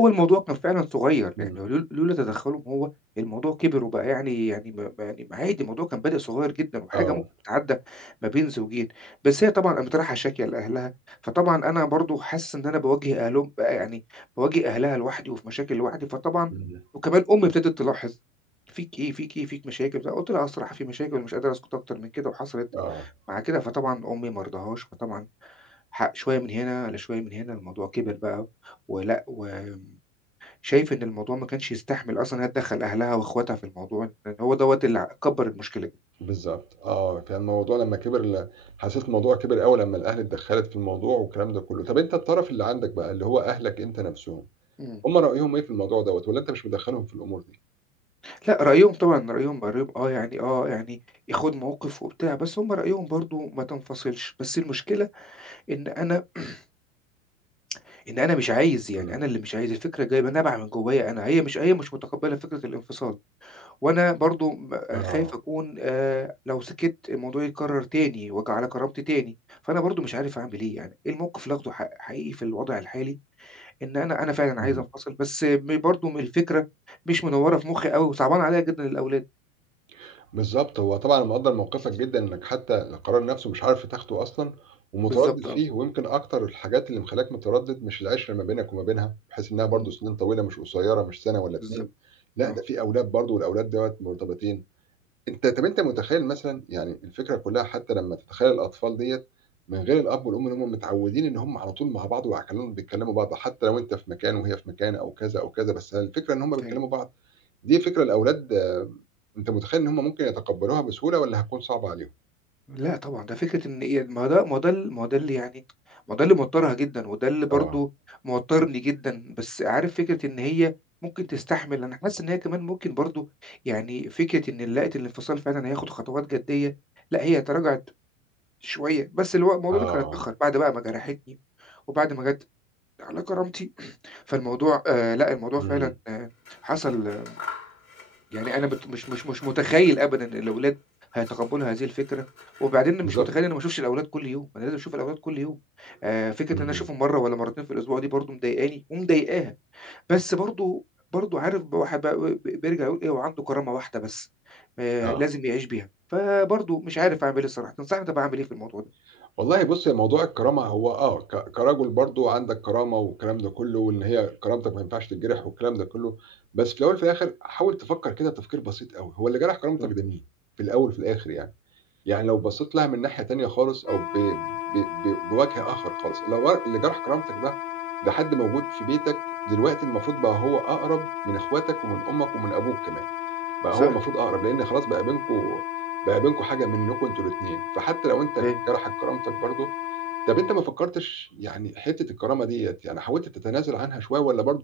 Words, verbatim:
هو الموضوع كان فعلًا صغيّر، لإن لول لولا تدخُّلهم هو الموضوع كِبِر وبقى يعني يعني ما ما يعني عادي الموضوع كان بادئ صغيّر جدًا وحاجة آه. ممكن تتعدّى ما بين زوجين، بس هي طبعًا قامت رايحة شاكية لأهلها، فطبعًا أنا برضه حاسس إن أنا باواجه أهلهم بقى يعني باواجه أهلها لوحدي وفي مشاكل لوحدي، فطبعًا إمم. وكمان أمي ابتدت تلاحظ، "فيك إيه، فيك إيه، فيك مشاكل." بتاع، قُلت لها: "آه الصراحة في مشاكل ومش قادر أسكت أكتر من كده وحصلت آه. مع كده." فطبعًا أمي ما رضاهاش، فطبعًا ح شوية من هنا على شوية من هنا، الموضوع كِبِر بقى ولأ وآمم شايف إن الموضوع ما كانش يستحمل أصلًا إن هي تدخّل أهلها وأخواتها في الموضوع، لإن هو دوّة اللي ع كبّر المشكلة دي. بالضبط، آه، كان الموضوع لمّا كبر ل حسيت الموضوع كبر أوي لمّا الأهل اتدخّلت في الموضوع والكلام ده كلّه. طَب أنت الطرف اللي عندك بقى اللي هو أهلك أنت نَفْسهم، إمم. هم رأيهم إيه في الموضوع دوّة والّا أنت مش مدخّلهم في الأمور دي؟ لأ رأيهم طبعًا رأيهم رأيهم آه يعني آه يعني ياخد موقِف وبتاع، بس هم رأيهم برضه ما تنفصلش، بس المشكلة إن أنا إن أنا مش عايز، يعني إمم. أنا اللي مش عايز، الفكرة جاية نابعة من جوّايا أنا، هي مش هي مش متقبّلة فكرة الانفصال، وأنا برضه م خايف آه. أكون آآ لو سكِتّ الموضوع يتكرّر تاني وآجي على كرامتي تاني، فأنا برضه مش عارف أعمل إيه يعني، إيه الموقِف اللي آخده ح حقيقي في الوضع الحالي، إن أنا أنا فعلًا عايز إمم. أنفصل، بس م برضه م الفكرة مش منوّرة في مُخّي أوي وصعبانة عليّا جدًا الأولاد. بالضبط، هو طبعًا أنا مقدّر موقفك جدًا إنك حتى القرار نَفْسه مش عارف تاخده أصلًا ومتردد بالضبط آه. فيه، ويمكن أكتر الحاجات اللي مخلّياك متردد مش العِشرة ما بينك وما بينها، بحيث إنها برضه إمم. سنين طويلة مش قصيّرة مش سَنة والّا بالضبط. اتنين لأ ده آه. في أولاد برضه والأولاد دوّة مرتبطين. أنت طَب أنت متخيّل مثلًا يعني الفكرة كلّها حتى لمّا تتخيّل الأطفال ديّة من غير الأب والأم إن هم متعوّدين إن هم على طول مع بعض وكأنهم بيكلّموا بعض، حتى لو أنت في مكان وهي في مكان أو كذا، أو كذا، بس الفكرة إن هم أيوه. بيكلّموا بعض، دي فكرة الأولاد أنت متخيّل إن هم ممكن يتقبّلوها بسهولة والّا هتكون صعبة عليهم؟ لأ طبعًا، ده فكرة إن إيه ما هو ده ما هو ده ال ما هو ده اللي يعني ما هو ده اللي موتّرها جدًا، وده اللي آه. برضه موتّرني جدًا، بس عارف فكرة إن هي ممكن تستحمل، أنا حاسس إن هي كمان ممكن برضه يعني فكرة إن لقت الانفصال فعلًا هياخد خطوات جدية، لأ هي تراجعت شوية، بس الو الموضوع ده كان آه. اتأخّر بعد بقى ما جرحتني، وبعد ما جات على كرامتي، فالموضوع آآ لأ الموضوع فعلًا إمم. آآ حصل يعني أنا مت مش مش مش متخيّل أبدًا إن الأولاد هيتقبّلوا هذه الفكرة، وبعدين مش بالضبط. متخيّل إن أنا ما اشوفش الأولاد كل يوم، أنا لازم أشوف الأولاد كل يوم، آآ فكرة إن أنا إمم. أشوفهم مرّة والّا مرّتين في الأسبوع دي برضه مضايقاني ومضايقاها، بس برضه برضه عارف ب واحد بقى ب بيرجع يقول إيه هو عنده كرامة واحدة بس، آآ آه. لازم يعيش بيها، فبرضه مش عارف أعمل إيه الصراحة، تنصحني طَب أعمل إيه في الموضوع ده؟ والله بُص، هي موضوع الكرامة هو آه، ك كرجل برضه عندك كرامة والكلام ده كُلّه، وإن هي كرامتك ما ينفعش تتجرح والكلام ده كُلّه، بس في الأول وفي الآخر حاول تفكّر كده تفكير بسيط أوي، هو اللي جرح كرامتك آه. ده مين؟ في الأول وفي الآخر يعني. يعني لو بصّيت لها من ناحية تانية خالص أو ب ب ب بوجه آخر خالص، اللي هو اللي جرح كرامتك ده، ده حد موجود في بيتك دلوقتي المفروض بقى هو أقرب من إخواتك ومن أمك ومن أبوك كمان، بقى هو صح. المفروض أقرب، لإن خلاص بقى بينكم بقى بينكم حاجة منكم أنتم الاتنين، فحتى لو أنت فاهم. جرحك كرامتك برضه، طَب أنت ما فكّرتش يعني حتّة الكرامة ديّة يعني حاولت تتنازل عنها شوية والّا برضه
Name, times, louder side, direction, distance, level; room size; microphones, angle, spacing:
voice 1, 0.0-2.9 3.2-7.2 7.5-16.5 17.0-18.1 18.7-21.6 21.9-22.6 22.9-25.5 25.9-29.9 30.4-35.9 44.8-45.0 48.2-51.0 51.3-56.6 57.9-61.9 62.2-63.2 63.4-73.1 73.4-79.2 85.1-85.6 89.7-89.9 91.6-91.8 92.4-92.6 106.6-106.8 112.7-115.5 115.9-120.7 121.0-126.7 127.1-127.8 128.6-131.3 131.6-132.3 133.0-136.3 136.6-137.4 138.3-140.7 141.1-142.2 142.6-150.8 151.1-155.9 156.1-158.8 169.8-169.9 183.7-183.9 188.4-188.6, left 1 dB, ahead, 0.3 m, -25 dB
voice 2, 6.9-7.2 16.5-16.8 22.7-23.0 36.2-44.4 45.0-47.4 59.0-59.2 64.9-65.3 74.6-74.8 79.9-84.6 84.9-91.9 92.4-94.6 95.3-99.2 99.7-107.1 107.6-109.0 109.4-112.1 117.5-117.8 129.7-130.2 135.6-135.9 138.4-138.6 143.0-143.3 146.5-146.9 155.0-155.2 159.4-170.2 170.6-171.5 172.1-177.5 178.0-179.2 179.5-183.0 183.6-185.6 186.0-189.7 190.3-194.6, right 7 dB, 75° right, 0.8 m, -25 dB
Scissors, 136.3-140.8 141.1-143.7, left 5 dB, 85° left, 1.7 m, -44 dB
Wind instrument woodwind instrument, 173.8-190.6, left 15 dB, 40° left, 0.7 m, -32 dB
3.3 x 3.2 x 2.5 m
figure-of-eight pair, 90°, 40 cm